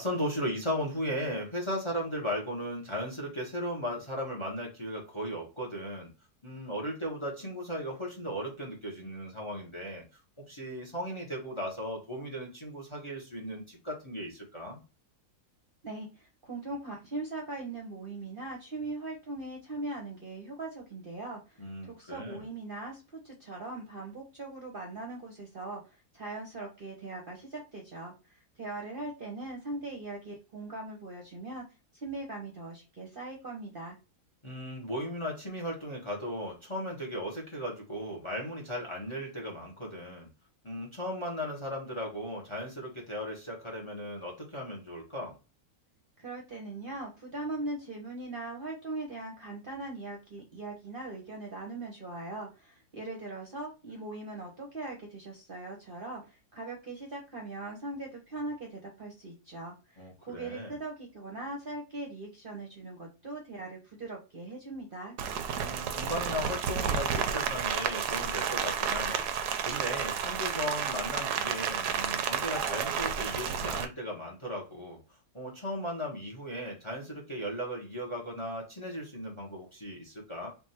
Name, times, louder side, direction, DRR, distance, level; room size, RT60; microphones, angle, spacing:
voice 1, 0.0-6.1 6.4-10.0 10.5-14.8 21.6-22.4 34.4-40.3 40.6-45.4 60.0-60.7 65.5-69.3 69.6-75.0 75.3-80.5, equal, 20° left, -1 dB, 1.0 m, -36 dB
voice 2, 15.8-25.8 26.1-31.6 31.9-34.0 46.2-65.2, right 2 dB, 40° right, 0 dB, 0.9 m, -40 dB
Rain, 65.2-73.9, right 7 dB, 85° right, 1.1 m, -31 dB
3.5 x 2.5 x 4.1 m, 0.31 s
omnidirectional pair, 1.7 m